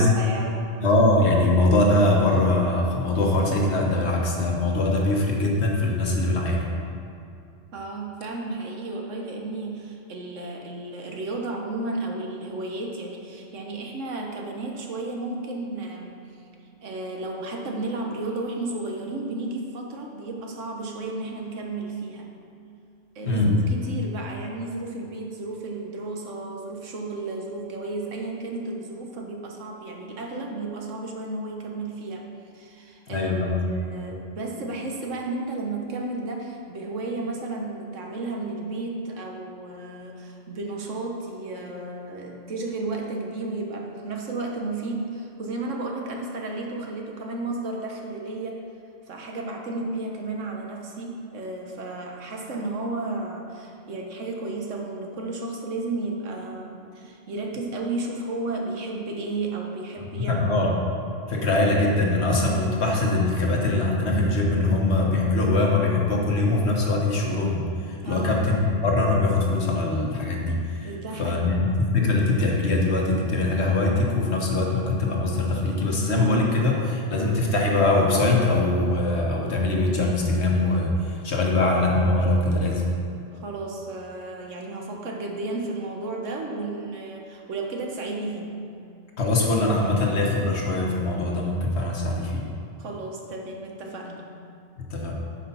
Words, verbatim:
اه يعني الموضوع ده بره في موضوع خالص، قالت لا ده بالعكس، ده الموضوع ده بيفرق جدا في الناس اللي بالعيله. اه فعلا حقيقي والله، لاني ال ال الرياضة عموما او الهوايات يعني، يعني احنا كبنات شوية ممكن آه، لو حتى بنلعب رياضة واحنا صغيرين بنيجي في فترة بيبقى صعب شوية ان احنا نكمل فيها. آه، لظروف امم. كتير بقى، يعني ظروف البيت، ظروف الدراسة، ظروف شغل، ظروف جواز، ايا كانت الظروف، فبيبقى صعب يعني، الاغلب بيبقى صعب شوية ان هو يكمل فيها. ايوه فاهم. آه، بس بحس بقى ان انت لما تكمل ده بهواية مثلا تعملها من البيت، او آه، بنشاط ي- تشغل وقتك بيه ويبقى في نفس الوقت مفيد. وزي ما انا بقولك انا استغليته وخليته كمان مصدر دخل ليا، فحاجة بعتمد بيها كمان على نفسي. آه، فحاسة ان هو يعني حاجة كويسة، وان كل شخص لازم يبقى يركز قوي يشوف هو بيحب ايه او بيحب يعمل اه ايه. فكرة هايلة جدا. انا اصلا كنت بحسد الكباتن اللي عندنا في الجيم ان هم بيعملوا هواية ما بيحبوها كل يوم، وفي نفس الوقت دي شغلهم، اللي هو اه كابتن بيتمرن وبياخد فلوس على الحاجات دي. ده حقيقي. فالفكرة اللي انت بتعمليها دلوقتي، انت بتعملي حاجة هوايتك وفي نفس الوقت ممكن تبقى مصدر دخل ليكي، بس زي ما بقولك كده لازم تفتحي بقى ويب سايت او او تعملي بيج على انستجرام وشغالي بقى اعلانات ممولة وكده، لازم. خلاص آه، يعني هفكر جديا في الموضوع ده ون... ولو كده تساعدني فيه. خلاص فل، انا عامة ليا خبرة شوية في الموضوع ده، ممكن فعلا اساعدك فيه. خلاص تمام اتفقنا. اتفقنا.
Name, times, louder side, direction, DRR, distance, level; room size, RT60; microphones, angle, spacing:
voice 1, 0.0-0.7 7.7-16.2 16.8-22.3 23.1-32.3 32.5-33.3 33.6-48.6 49.1-60.5 60.8-60.9 68.0-68.4 70.8-71.5 83.3-88.6 92.8-94.3, right 2 dB, 75° right, 1 dB, 1.4 m, -33 dB
voice 2, 0.8-6.7 23.2-23.5 33.1-33.6 60.1-60.7 61.3-70.9 71.2-82.8 89.2-92.5 94.8-95.1, left 2 dB, 60° left, -1 dB, 1.4 m, -22 dB
8.7 x 5.2 x 5.5 m, 2.6 s
omnidirectional pair, 1.3 m